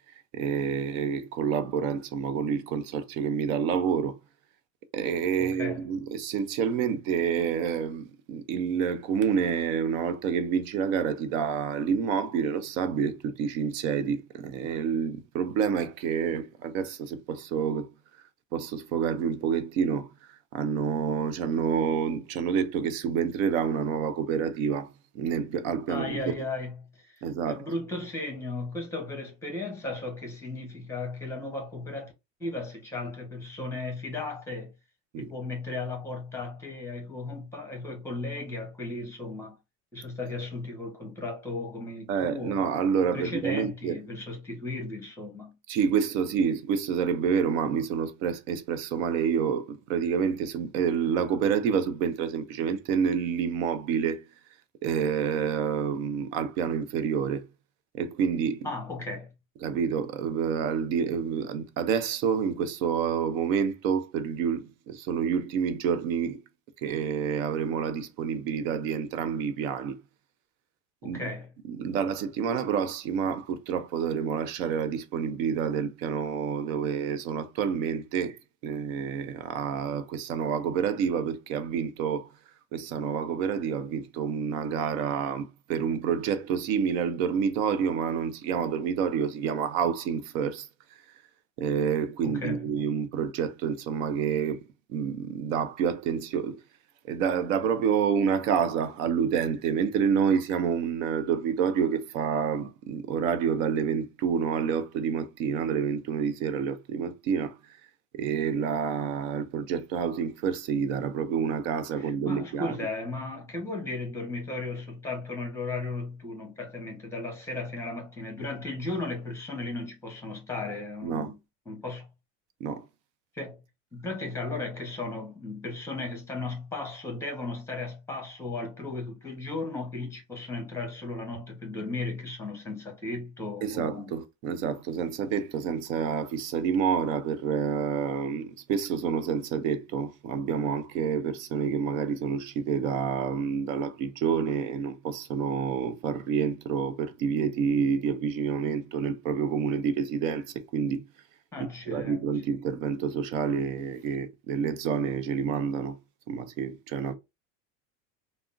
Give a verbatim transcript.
e collabora insomma con il consorzio che mi dà il lavoro. Ok. E, essenzialmente eh, il comune una volta che vinci la gara ti dà l'immobile, lo stabile e tu ti ci insedi. E il problema è che adesso se posso, se posso sfogarmi un pochettino, hanno, ci hanno, ci hanno detto che subentrerà una nuova cooperativa nel pi- al piano Ai ai più. ai, è Esatto. brutto segno. Questo per esperienza so che significa che la nuova cooperativa, se c'è altre persone fidate, li può mettere alla porta a te, ai tuoi, compa- ai tuoi colleghi, a quelli insomma che sono stati assunti col contratto come il Eh, tuo, no, allora precedenti, praticamente per sostituirvi, insomma. sì, questo sì, questo sarebbe vero, ma mi sono espres- espresso male io. Praticamente sub- eh, la cooperativa subentra semplicemente nell'immobile ehm, al piano inferiore e quindi, Ah, ok. capito, eh, al di- eh, adesso in questo momento per gli ul- sono gli ultimi giorni che avremo la disponibilità di entrambi i piani. Ok, Dalla settimana prossima purtroppo dovremo lasciare la disponibilità del piano dove sono attualmente eh, a questa nuova cooperativa perché ha vinto questa nuova cooperativa ha vinto una gara per un progetto simile al dormitorio, ma non si chiama dormitorio, si chiama Housing First. Eh, ok. quindi un progetto insomma che mh, dà più attenzione e dà, dà proprio una casa all'utente, mentre noi siamo un eh, dormitorio che fa mh, orario dalle ventuno alle otto di mattina, dalle ventuno di sera alle otto di mattina, e la- il progetto Housing First gli darà proprio una casa con delle Ma chiavi. scusa, eh, ma che vuol dire dormitorio soltanto nell'orario notturno, praticamente dalla sera fino alla mattina? E durante il giorno le persone lì non ci possono stare, non, No, non posso. no. Cioè, in pratica allora è che sono mh, persone che stanno a spasso, devono stare a spasso o altrove tutto il giorno e lì ci possono entrare solo la notte per dormire, che sono senza tetto o... Esatto, esatto, senza tetto, senza fissa dimora, per, ehm, spesso sono senza tetto. Abbiamo anche persone che magari sono uscite da- dalla prigione e non possono far rientro per divieti di avvicinamento nel proprio comune di residenza e quindi i vari Accidenti. pronti intervento sociale che delle zone ce li mandano. Insomma, sì, c'è una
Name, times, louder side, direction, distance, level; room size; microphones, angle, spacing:
voice 1, 0.3-4.2 4.9-17.9 18.5-20.1 20.5-26.3 27.2-27.6 35.1-35.3 42.1-44.0 45.7-54.2 54.8-57.4 57.9-58.7 59.6-66.4 66.8-70.0 71.0-71.3 71.7-78.4 78.6-82.3 82.7-90.7 91.6-94.6 94.9-96.6 97.1-107.6 108.1-112.8 121.0-121.3 122.6-122.8 133.6-151.0 151.6-156.0 156.3-157.1, right 7 dB, 75° right, 0.6 m, -28 dB
voice 2, 5.4-5.8 25.9-32.1 32.4-34.7 35.2-39.6 39.9-42.6 43.1-45.5 58.6-59.3 71.0-71.5 92.2-92.6 112.0-121.4 121.7-122.1 123.3-123.6 123.9-134.1 151.5-152.3, left 2 dB, 5° left, 0.9 m, -35 dB
3.5 x 2.1 x 2.5 m
supercardioid pair, 135°, 40 cm